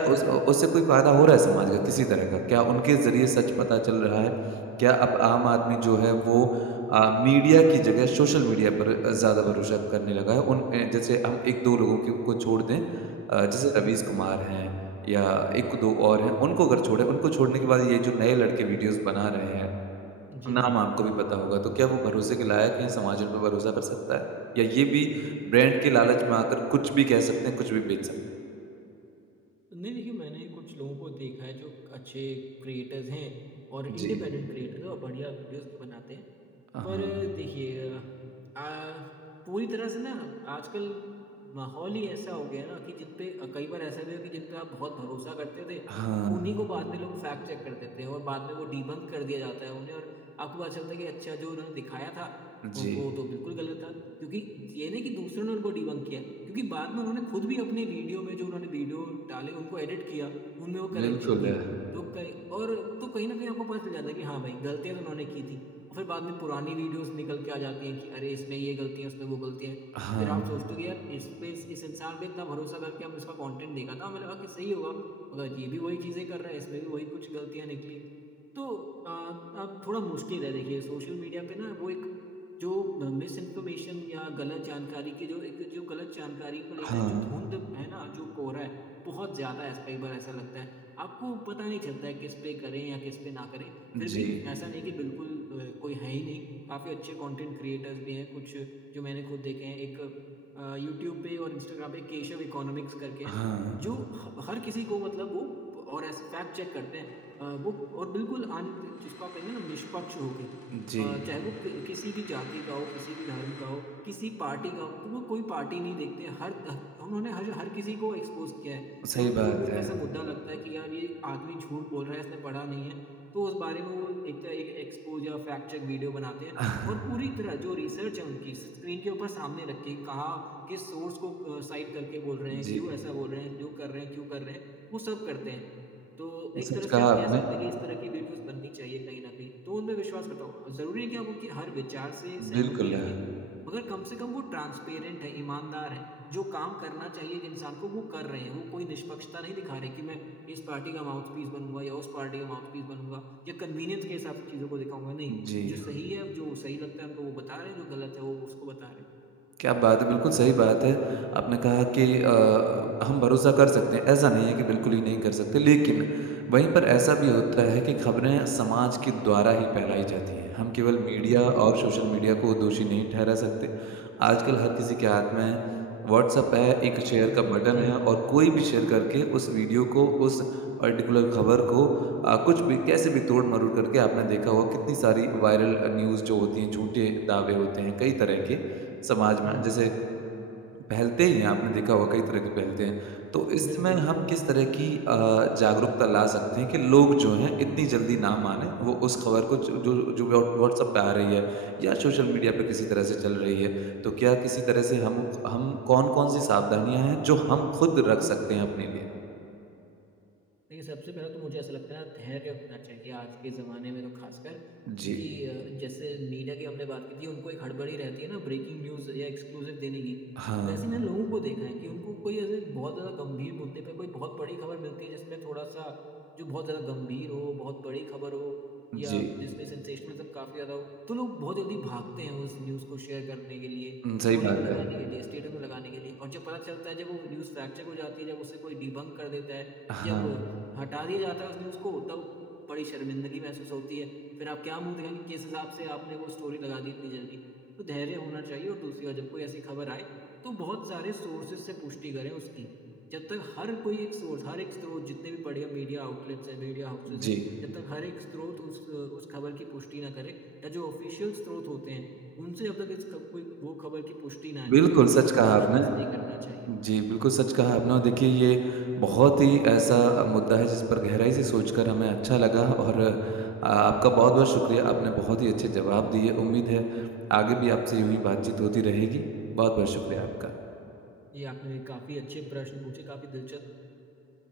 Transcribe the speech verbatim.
उस उससे कोई फ़ायदा हो रहा है समाज का किसी तरह का? क्या उनके ज़रिए सच पता चल रहा है? क्या अब आम आदमी जो है वो अ, मीडिया की जगह सोशल मीडिया पर अ, ज़्यादा भरोसा करने लगा है? उन अ, जैसे हम एक दो लोगों के को छोड़ दें अ, जैसे रवीश कुमार हैं या एक दो और हैं, उनको अगर छोड़ें, उनको छोड़ने के बाद ये जो नए लड़के वीडियोज़ बना रहे हैं, जी। नाम आपको भी पता होगा, तो क्या वो भरोसे के लायक हैं? समाज उन पे भरोसा कर सकता है? या ये भी ब्रांड के लालच में आकर कुछ भी कह सकते हैं, कुछ भी बेच सकते हैं? नहीं देखिए, मैंने कुछ लोगों को देखा है जो अच्छे क्रिएटर्स हैं और जी। इंडिपेंडेंट क्रिएटर्स हैं और बढ़िया वीडियोस बनाते हैं। पर हाँ, देखिए अ, आ, पूरी तरह से ना आजकल माहौल ही ऐसा हो गया है ना कि जिन पे अ, कई बार ऐसा भी है कि जिन पे आप बहुत भरोसा करते थे, उन्हीं को हाँ, बाद में लोग फैक्ट चेक कर देते हैं और बाद में वो डिबंक कर दिया जाता है उन्हें और आपको पता चलता है कि अच्छा जो उन्होंने दिखाया था, जी। वो तो बिल्कुल गलत था। क्योंकि ये नहीं कि दूसरों ने उनको डिबंक किया, क्योंकि बाद में उन्होंने खुद भी अपने वीडियो में जो उन्होंने वीडियो डाले उनको एडिट किया, उनमें वो करेक्शन बिल्कुल। किए। तो कहीं और तो कहीं न कहीं आपको पता चल जाता है कि हाँ भाई, गलतियाँ तो उन्होंने की थी। और फिर बाद में पुरानी वीडियोज़ निकल के आ जाती हैं कि अरे इसमें ये गलतियाँ, उसमें वो गलतियाँ हैं। फिर आप हाँ, सोचते हो कि यार इस पे इस इस इंसान पे इतना भरोसा करके हमने इसका कंटेंट देखा था, हमें लगा कि सही होगा, मगर ये भी वही चीज़ें कर रहा है, इसमें भी वही कुछ गलतियाँ निकली। तो अ, अब थोड़ा मुश्किल है देखिए सोशल मीडिया पे ना वो एक जो मिस इन्फॉर्मेशन या गलत जानकारी की जो एक जो गलत जानकारी को लेकर जो हाँ, धुंध है ना, जो कोहरा है, बहुत ज़्यादा है। कई बार ऐसा लगता है, आपको पता नहीं चलता है किस पे करें या किस पे ना करें। फिर जी। भी ऐसा नहीं कि बिल्कुल अ, कोई है ही नहीं, काफ़ी अच्छे कंटेंट क्रिएटर्स भी हैं कुछ जो मैंने खुद देखे हैं। एक अ, यूट्यूब पे और इंस्टाग्राम पे केशव इकोनॉमिक्स करके हैं, जो हाँ, ह हर किसी को मतलब वो और ऐसे फैक्ट चेक करते हैं। अ, वो और बिल्कुल अन जिसको आप कहेंगे ना निष्पक्ष होके, जी। अ, चाहे वो कि किसी भी जाति का हो, किसी भी धर्म का हो, किसी पार्टी का हो, तो वो कोई पार्टी नहीं देखते। हर ह उन्होंने हर हर किसी को एक्सपोज़ किया है। तो सही जो भी बात उनको है। ऐसा मुद्दा लगता है कि यार ये आदमी झूठ बोल रहा है, इसने पढ़ा नहीं है, तो उस बारे में वो एक एक एक्सपोज़ या फैक्ट चेक वीडियो बनाते हैं और पूरी तरह जो रिसर्च है उनकी स्क्रीन के ऊपर सामने रख के, कहाँ किस सोर्स को अ, साइट करके बोल रहे हैं, जी, क्यों ऐसा बोल रहे हैं, जो कर रहे हैं, क्यों कर रहे हैं, वो सब करते हैं। तो एक सच तरह से कहा आप कह आपने। सकते हैं कि इस तरह की वीडियोज़ बननी चाहिए कहीं न कहीं, तो उनमें विश्वास करता हूँ। ज़रूरी नहीं कि आप उनकी हर विचार से सहमति बिल्कुल है। रखें, मगर कम से कम वो ट्रांसपेरेंट है, ईमानदार है, जो काम करना चाहिए जिन इंसान को वो कर रहे हैं। वो कोई निष्पक्षता नहीं दिखा रहे कि मैं इस पार्टी का माउथपीस बनूँगा या उस पार्टी का माउथपीस बनूँगा या कन्वीनियंस के हिसाब से चीज़ों को दिखाऊँगा, नहीं। जी। जो सही है, जो सही लगता है उनको वो बता रहे हैं, जो गलत है वो उसको बता रहे हैं। क्या बात है! बिल्कुल सही बात है। आपने कहा कि अ, हम भरोसा कर सकते हैं, ऐसा नहीं है कि बिल्कुल ही नहीं कर सकते। लेकिन वहीं पर ऐसा भी होता है कि खबरें समाज के द्वारा ही फैलाई जाती हैं। हम केवल मीडिया और सोशल मीडिया को दोषी नहीं ठहरा सकते। आजकल हर किसी के हाथ में व्हाट्सएप है, एक शेयर का बटन है जी, और कोई भी शेयर करके उस वीडियो को, उस पर्टिकुलर खबर को अ, कुछ भी कैसे भी तोड़-मरोड़ करके, आपने देखा होगा कितनी सारी वायरल न्यूज़ जो होती हैं, झूठे दावे होते हैं कई तरह के समाज में, जैसे पहलते ही हैं, आपने देखा होगा कई तरह की पहलते हैं। तो इसमें बिल्कुल। हम किस तरह की अ, जागरूकता ला सकते हैं कि लोग जो हैं इतनी जल्दी ना मानें, वो उस खबर को जो जो जो व्हाट व्हाट्सएप पे आ रही है या सोशल मीडिया पे किसी तरह से चल रही है। तो क्या किसी तरह से हम हम कौन-कौन सी सावधानियाँ हैं जो हम खुद रख सकते हैं अपने लिए? देखिए, सबसे पहले तो मुझे ऐसा लगता है धैर्य होना चाहिए आज के ज़माने में तो ख़ासकर, जी। क्योंकि अ, जैसे मीडिया की हमने बात की थी, उनको एक हड़बड़ी रहती है ना ब्रेकिंग न्यूज़ या एक्सक्लूसिव देने की। वैसे ही हाँ, मैंने लोगों को देखा है कि उनको कोई ऐसे बहुत ज़्यादा गंभीर मुद्दे पे कोई बहुत बड़ी खबर मिलती है जिसमें थोड़ा-सा जो बहुत ज़्यादा गंभीर हो, बहुत बड़ी खबर हो या जी। जिसमें सेंसेशनलिज़्म काफ़ी ज़्यादा हो, तो लोग बहुत जल्दी भागते हैं उस न्यूज़ को शेयर करने के लिए, हुँ, सही स्टोरी में बात है। लगाने के लिए, स्टेटस में लगाने के लिए। और जब पता चलता है, जब वो न्यूज़ फैक्ट चेक हो जाती है, जब उसे कोई डिबंक कर देता है, जब हाँ, हटा दिया जाता है उस न्यूज़ को, तब बड़ी शर्मिंदगी महसूस होती है। फिर आप क्या मुँह दिखाएँगे, किस हिसाब से आपने वो स्टोरी लगा दी इतनी जल्दी। तो धैर्य होना चाहिए और दूसरी बात, जब कोई ऐसी खबर आए, तो बहुत सारे सोर्सेज़ से पुष्टि करें उसकी। जब तक हर कोई एक सोर्स, हर एक स्रोत, जितने भी बढ़िया मीडिया आउटलेट्स हैं, मीडिया हाउसेज़ हैं, जी। जब तक हर एक स्रोत उस उस खबर की पुष्टि ना करे, या जो ऑफ़िशियल स्रोत होते हैं, उनसे जब तक इस ख कोई वो खबर की पुष्टि ना आए, बिल्कुल, तब सच तक कहा आपने। विश्वास नहीं करना चाहिए। जी, बिल्कुल सच कहा आपने, और देखिए ये बहुत ही ऐसा मुद्दा है जिस पर गहराई से सोचकर हमें अच्छा लगा, और अ, आपका बहुत-बहुत शुक्रिया। आपने बहुत ही अच्छे जवाब दिए। उम्मीद है आगे भी आपसे यूँ ही बातचीत होती रहेगी। बहुत-बहुत शुक्रिया आपका। ये आपने काफ़ी अच्छे प्रश्न पूछे, काफ़ी दिलचस्प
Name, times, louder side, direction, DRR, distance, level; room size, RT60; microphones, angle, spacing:
voice 1, 0.0-4.3 4.8-12.8 13.3-14.7 15.1-19.7 20.4-24.2 24.6-28.1 34.0-34.1 36.7-37.1 45.9-46.4 52.6-53.0 60.9-61.6 70.0-70.4 86.8-87.3 93.9-94.4 103.3-103.8 110.7-111.1 119.0-119.8 126.6-126.9 132.5-132.8 136.9-137.4 142.4-143.1 155.3-155.7 159.6-173.5 173.8-175.6 176.0-180.4 180.8-188.6 189.0-189.9 190.9-209.0 214.9-215.2 220.4-220.8 228.9-229.3 234.0-234.8 239.9-240.3 257.1-257.4 264.7-265.9 266.7-279.2 279.5-280.5, right 7 dB, 65° right, 7 dB, 0.5 m, -24 dB
voice 2, 20.3-20.7 29.7-33.3 33.7-36.2 36.8-38.1 38.5-39.1 39.5-41.0 41.5-45.8 46.3-50.1 50.4-52.3 52.7-53.9 54.2-60.3 60.6-61.6 61.9-65.6 65.9-69.8 70.2-74.9 75.3-78.0 78.5-82.0 82.6-88.7 89.0-90.7 91.0-93.7 94.0-96.4 96.7-98.7 98.9-100.1 100.6-103.3 103.8-105.5 105.7-107.1 107.4-110.5 111.0-118.8 119.1-122.9 123.3-126.5 126.8-130.4 130.7-134.6 134.9-135.6 136.2-143.2 143.6-146.0 146.3-150.2 150.5-155.4 155.6-159.0 171.3-171.7 177.2-178.2 189.4-189.7 193.5-194.1 210.7-214.6 215.0-220.2 220.6-225.9 226.4-228.5 228.9-233.9 234.3-239.6 240.0-240.4 240.7-242.3 242.7-244.1 244.4-247.3 247.8-250.0 250.4-252.7 253.1-257.3 257.6-260.3 260.6-262.1 262.4-266.7 280.1-280.2 281.3-283.6, right 1 dB, 5° right, 4 dB, 0.6 m, -37 dB
sound 1, 107.0-113.6, left 2 dB, 90° left, 1.3 m, -50 dB
12.0 x 6.0 x 2.6 m, 2.9 s
cardioid pair, 75°, 30 cm